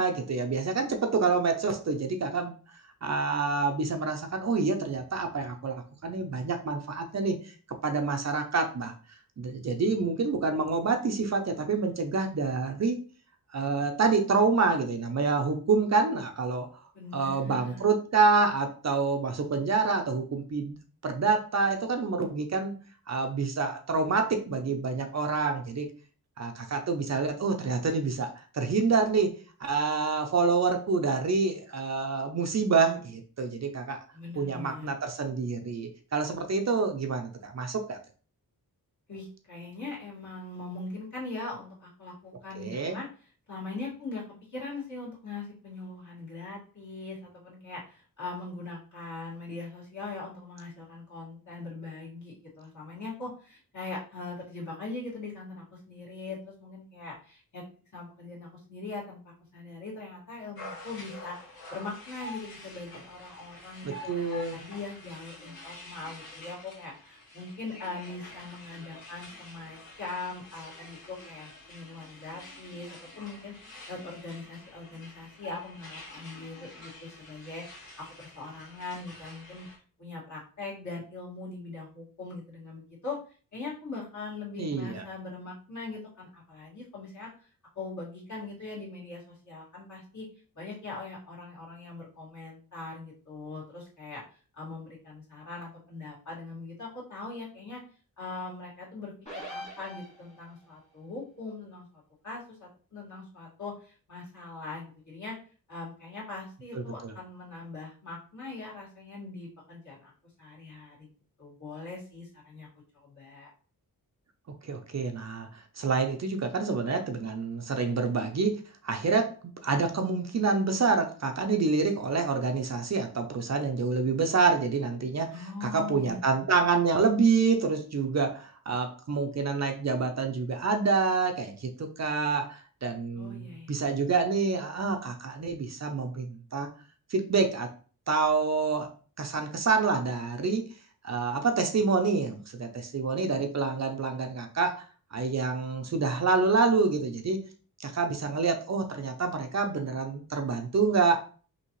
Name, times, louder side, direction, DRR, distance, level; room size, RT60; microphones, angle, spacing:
voice 1, 0.0-2.5 3.0-7.4 7.8-8.9 9.4-13.0 13.5-16.7 17.1-20.8 21.0-22.7 23.1-25.9 26.4-29.3 29.6-34.0 34.4-38.0 42.6-43.0 63.8-64.6 84.6-85.0 107.0-107.1 114.6-119.3 119.6-125.3 125.6-136.3 136.5-136.7 137.1-137.7 138.1-138.9 139.2-140.7 141.0-144.9 145.1-147.4 147.8-151.2, right 4 dB, 45° right, 6 dB, 0.5 m, -27 dB
voice 2, 16.9-17.9 34.1-34.9 39.1-43.1 43.5-44.2 44.5-57.6 57.9-72.9 73.1-79.7 80.0-83.2 83.5-87.5 87.8-90.3 90.5-94.2 94.5-97.8 98.2-105.4 105.7-110.1 110.4-111.1 111.4-112.7 112.9-113.5 125.3-126.4 133.1-133.8, left 3 dB, 50° left, -6 dB, 2.1 m, -41 dB
sound 1, 60.6-79.8, left 1 dB, 65° left, 2.2 m, -47 dB
sound 2, 99.3-100.6, equal, 20° left, 1.7 m, -42 dB
5.6 x 2.9 x 3.0 m, 0.39 s
wide cardioid pair, 175°, 37 cm